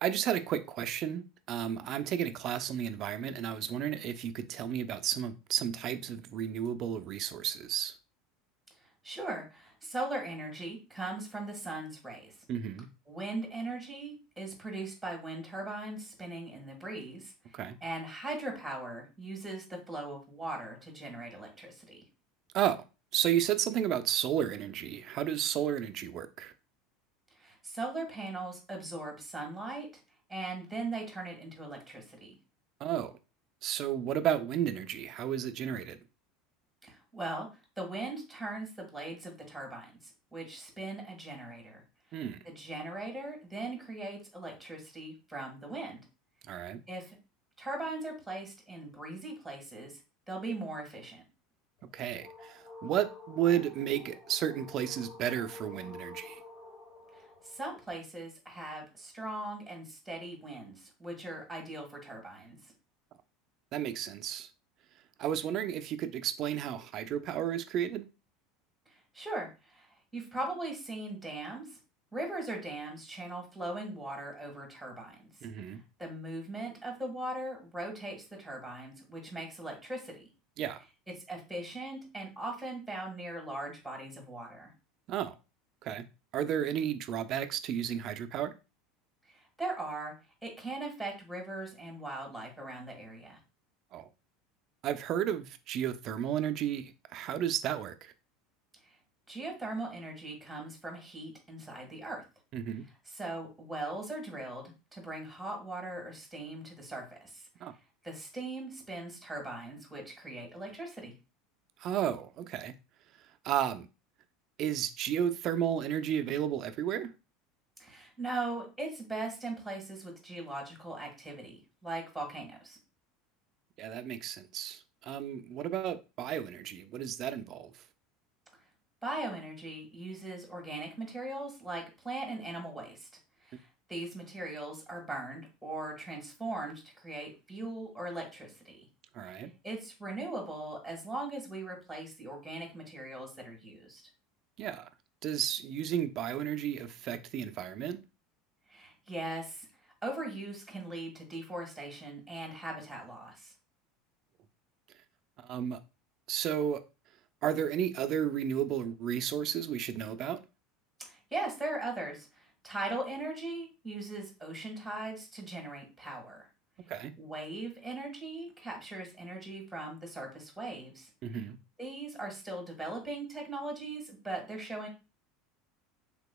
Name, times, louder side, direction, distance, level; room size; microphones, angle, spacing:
voice 1, 0.0-7.9 12.5-12.9 17.5-17.8 22.5-22.8 23.1-26.5 32.8-33.2 33.6-36.0 42.1-42.4 46.5-46.8 51.9-56.4 63.7-64.5 65.2-68.1 75.4-75.8 80.6-80.8 85.1-85.3 85.8-86.1 86.3-88.5 93.9-94.1 94.8-98.1 102.5-102.8 107.6-107.7 111.8-112.8 113.4-113.9 114.6-117.1 123.8-127.7 139.1-139.5 144.6-144.9 145.2-148.0 155.4-155.8 156.3-156.8 157.4-160.4 166.9-167.1 171.2-171.6, right 10 dB, 50° right, 0.3 m, -33 dB
voice 2, 8.8-12.3 13.1-22.0 27.4-29.9 30.3-32.3 36.8-37.5 37.8-41.8 42.1-46.0 46.9-47.2 47.6-49.9 50.3-51.2 57.1-62.6 68.9-71.8 72.1-75.1 75.7-80.3 81.3-84.7 89.3-90.1 90.4-93.4 99.3-102.2 103.1-107.4 108.0-111.1 117.8-122.8 129.0-133.1 133.4-138.9 139.3-139.4 139.6-144.0 148.7-149.7 150.0-153.5 161.0-166.5 167.2-171.1 171.8-174.9, right 2 dB, 5° right, 1.4 m, -40 dB
sound 1, 51.8-57.9, left 2 dB, 55° left, 1.2 m, -49 dB
3.5 x 2.8 x 2.2 m
supercardioid pair, 115°, 0 cm